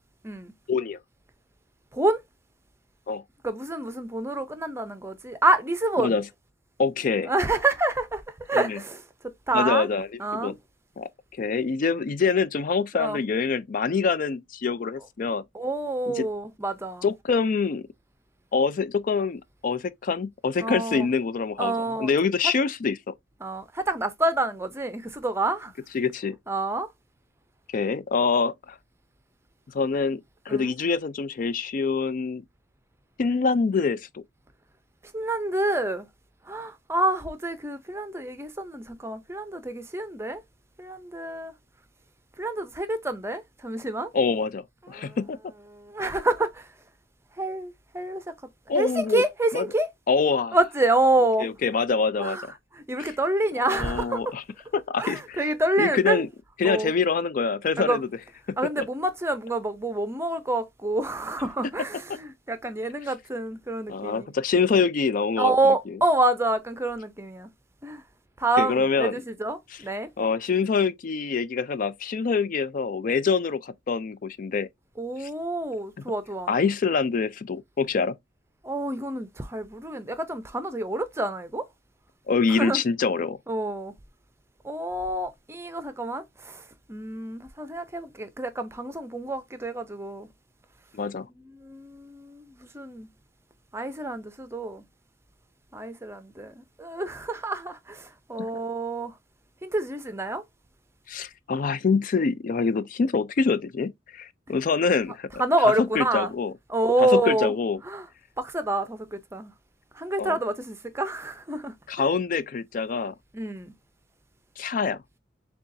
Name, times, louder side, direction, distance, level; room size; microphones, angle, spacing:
voice 1, 0.7-1.0 3.1-3.2 6.0-6.2 6.8-7.3 8.5-8.8 9.5-10.6 11.0-11.1 11.4-15.4 16.1-16.3 17.0-17.9 18.5-23.1 25.9-26.4 27.7-28.8 29.7-32.4 33.2-34.2 44.1-45.4 48.7-49.2 49.5-49.6 50.1-50.6 51.4-52.4 53.0-53.1 53.7-54.4 54.7-55.5 55.8-56.3 56.6-58.1 58.5-58.8 63.9-65.5 68.6-69.1 69.7-69.8 70.2-74.7 75.2-75.3 76.5-78.2 82.3-83.4 90.9-91.3 98.4-98.5 101.1-106.5 107.0-107.8 110.2-110.4 111.9-113.1 114.6-115.0, left 5 dB, 45° left, 0.4 m, -25 dB
voice 2, 3.4-6.1 7.2-8.2 8.5-9.0 9.5-9.9 10.2-10.5 13.0-13.2 15.5-17.1 20.6-21.1 21.6-22.1 23.4-25.7 26.5-26.9 30.5-30.7 35.1-36.1 36.5-40.4 40.8-41.5 42.4-44.1 45.0-45.2 45.7-46.7 47.4-48.3 48.7-49.9 50.5-51.5 52.2-52.5 52.8-54.3 55.0-56.2 56.6-56.9 57.8-58.0 58.6-64.3 65.4-67.5 67.8-68.0 68.4-70.1 75.0-76.5 78.6-81.6 82.5-82.8 83.5-83.9 84.6-86.6 86.9-90.3 91.5-93.1 93.7-94.8 95.7-99.1 99.6-100.4 105.4-106.3 106.7-107.5 107.9-108.1 108.4-109.5 110.0-112.1 113.3-113.7, right 2 dB, 15° right, 0.6 m, -27 dB
6.6 x 2.4 x 2.6 m
head